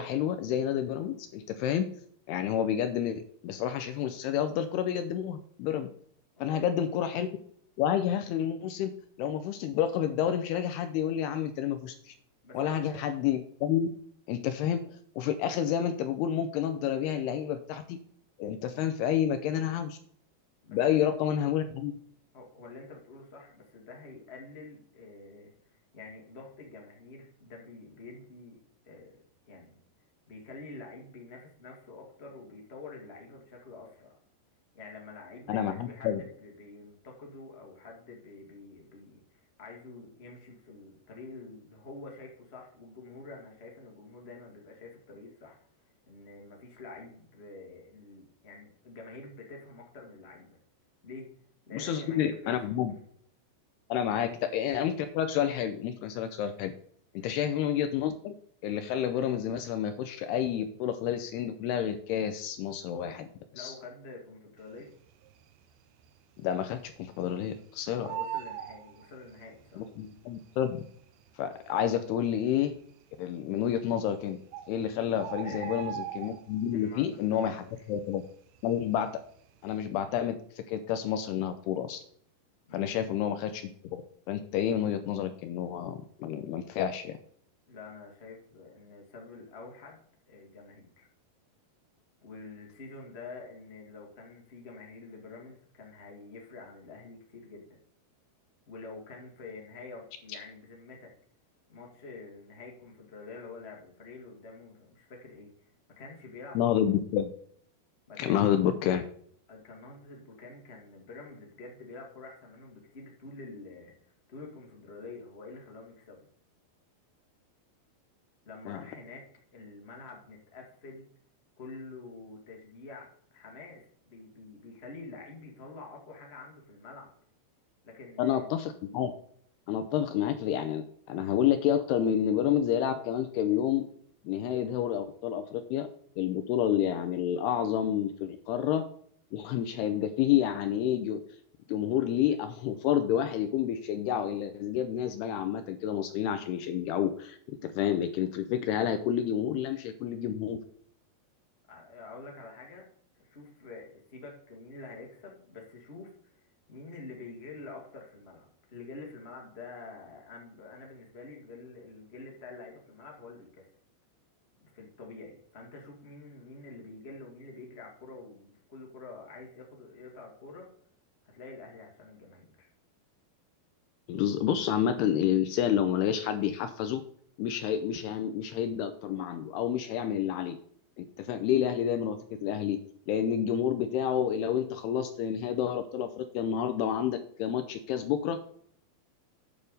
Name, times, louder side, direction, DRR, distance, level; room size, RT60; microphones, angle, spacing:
voice 1, 0.0-1.9 2.3-5.9 6.4-7.4 7.8-12.1 12.5-13.9 14.3-14.8 15.2-18.0 18.4-20.0 20.7-22.0 35.5-36.2 51.7-52.9 53.9-56.7 57.1-58.3 58.6-63.3 63.5-63.7 66.4-68.1 69.8-70.9 71.4-72.8 73.2-74.4 74.7-78.2 78.6-79.1 79.6-82.0 82.7-83.6 83.9-84.0 84.3-87.2 106.6-107.3 108.2-109.0 118.7-118.8 128.2-129.1 129.7-133.8 134.2-135.9 136.2-138.9 139.3-141.2 141.7-150.6 174.1-177.0 177.4-180.6 181.0-182.8 183.1-188.4, left 10 dB, 85° left, 9 dB, 2.4 m, -29 dB
voice 2, 12.4-13.1 20.6-21.3 22.3-29.8 30.3-34.1 34.7-45.6 46.1-50.6 51.0-51.3 51.7-52.9 57.2-57.4 63.5-64.9 67.9-69.8 75.4-75.9 76.7-77.7 82.6-83.1 87.7-90.0 90.3-91.1 92.2-97.8 98.7-101.1 101.7-106.6 108.1-108.4 109.5-116.3 118.4-119.3 119.5-121.0 121.6-127.1 127.8-128.5 151.7-152.9 153.1-163.7 164.6-170.7 171.2-172.7, left 3 dB, 65° left, -1 dB, 0.6 m, -47 dB
Bird, 65.1-65.7 66.0-66.1 66.4-67.6 67.9-69.7 70.5-70.6 71.3-71.4 71.6-71.7 72.3-72.8 73.7-73.8 74.2-74.3 74.5-76.8 77.1-77.5 77.8-79.2 79.5-79.7, right 11 dB, 85° right, 2.3 m, -39 dB
9.1 x 5.4 x 6.5 m, 0.63 s
omnidirectional pair, 5.1 m